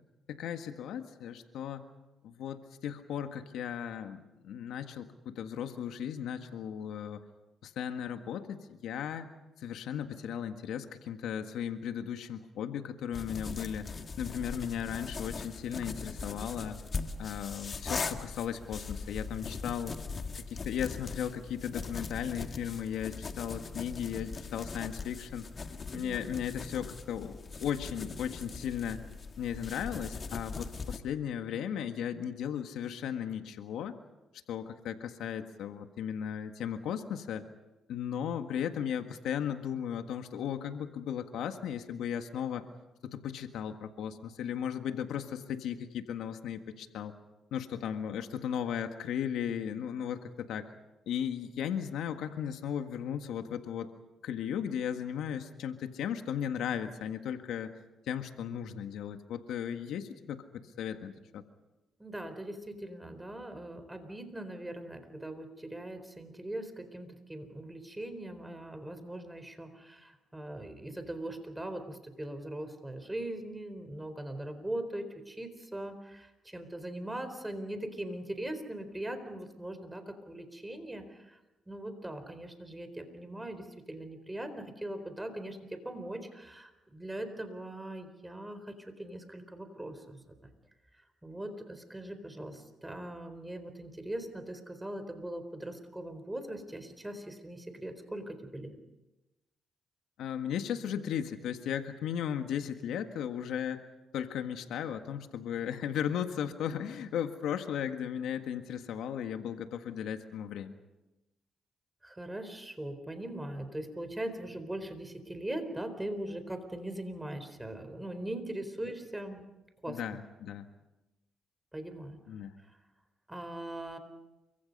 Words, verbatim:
Такая ситуация, что вот с тех пор, как я начал какую-то взрослую жизнь, начал, э, постоянно работать, я совершенно потерял интерес к каким-то своим предыдущим хобби, которые у меня были. Например, меня раньше очень сильно интересовало, все, что касалось космоса. Я там читал каких-то я смотрел какие-то документальные фильмы, я читал книги, я читал science fiction. Мне меня это все как-то очень очень сильно мне это нравилось, а вот в последнее время я не делаю совершенно ничего, что как-то касается вот именно темы космоса, но при этом я постоянно думаю о том, что, о, как бы к- было классно, если бы я снова что-то почитал про космос, или, может быть, да просто статьи какие-то новостные почитал, ну, что там, э, что-то новое открыли, ну, ну вот как-то так. И я не знаю, как мне снова вернуться вот в эту вот колею, где я занимаюсь чем-то тем, что мне нравится, а не только тем, что нужно делать. Вот, э, есть у тебя какой-то совет на этот счет? Да, да, действительно, да, э, обидно, наверное, когда вот теряется интерес к каким-то таким увлечениям, а, возможно, еще а, из-за того, что, да, вот наступила взрослая жизнь, много надо работать, учиться, чем-то заниматься, не таким интересным и приятным, возможно, да, как увлечение. Ну вот да, конечно же, я тебя понимаю, действительно неприятно. Хотела бы, да, конечно, тебе помочь. Для этого я хочу тебе несколько вопросов задать. Вот э, скажи, пожалуйста, мне вот интересно, ты сказал, это было в подростковом возрасте, а сейчас, если не секрет, сколько тебе лет? А, мне сейчас уже тридцать, то есть я как минимум десять лет уже только мечтаю о том, чтобы вернуться в то в прошлое, где меня это интересовало, и я был готов уделять этому время. Хорошо, понимаю. То есть, получается, уже больше десяти лет, да, ты уже как-то не занимаешься, ну, не интересуешься космосом. Да, да, Понимаю. да. А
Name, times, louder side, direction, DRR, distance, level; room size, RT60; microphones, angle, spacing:
voice 1, 0.3-1.8 2.2-7.2 7.6-9.3 9.6-13.9 14.2-16.8 17.2-20.0 20.3-25.4 25.9-29.0 29.4-34.0 34.5-37.5 37.9-42.6 43.0-47.1 47.5-50.7 51.1-53.9 54.2-57.8 58.1-61.4 100.2-103.8 104.1-110.8 119.9-120.7 122.3-122.5, left 9 dB, 80° left, 7 dB, 1.7 m, -36 dB
sound 1, 13.1-31.0, left 4 dB, 40° left, 1.9 m, -40 dB
voice 2, 25.9-26.3 62.0-81.4 81.7-90.2 91.2-98.8 112.0-119.4 119.8-120.0 121.7-122.2 123.3-124.0, right 1 dB, 10° right, 8 dB, 4.2 m, -40 dB
29.0 x 24.5 x 5.4 m, 1.0 s
cardioid pair, 90°, 0 cm